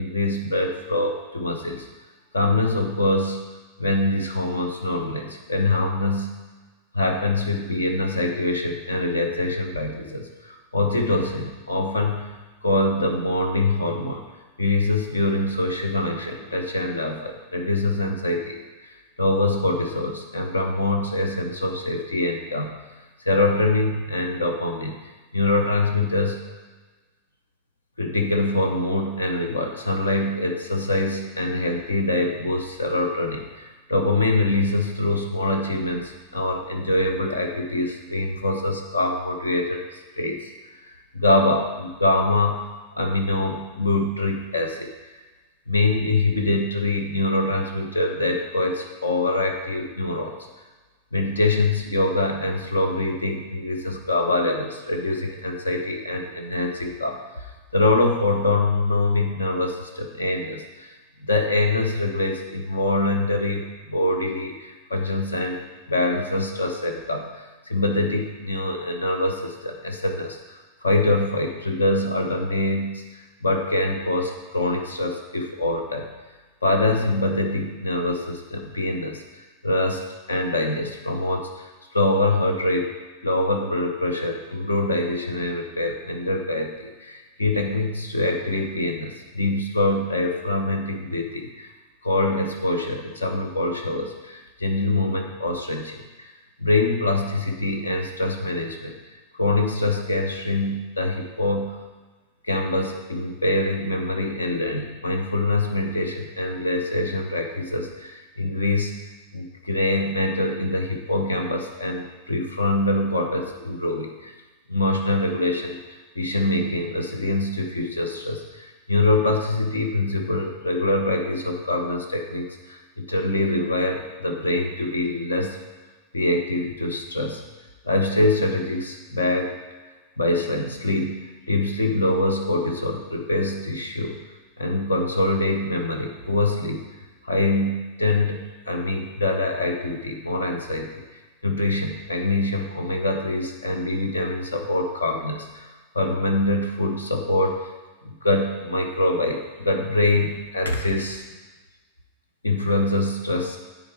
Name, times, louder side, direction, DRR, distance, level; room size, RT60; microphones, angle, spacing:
voice 1, 0.0-1.9 2.3-3.4 3.8-6.4 6.9-12.3 12.6-14.3 14.6-22.8 23.2-25.0 25.3-26.4 28.0-40.5 40.8-44.9 45.7-50.3 51.1-57.5 57.7-76.1 76.6-82.9 83.2-91.7 92.0-96.3 96.6-99.0 99.3-101.8 102.4-108.9 109.3-114.3 114.7-115.8 116.1-125.6 126.1-127.4 127.8-129.5 130.2-134.2 134.6-136.9 137.2-141.0 141.4-147.7 148.0-151.2 152.4-153.6, left 2 dB, 75° left, 3 dB, 0.9 m, -24 dB
9.8 x 3.9 x 4.4 m, 1.3 s
figure-of-eight pair, 90°, 0 cm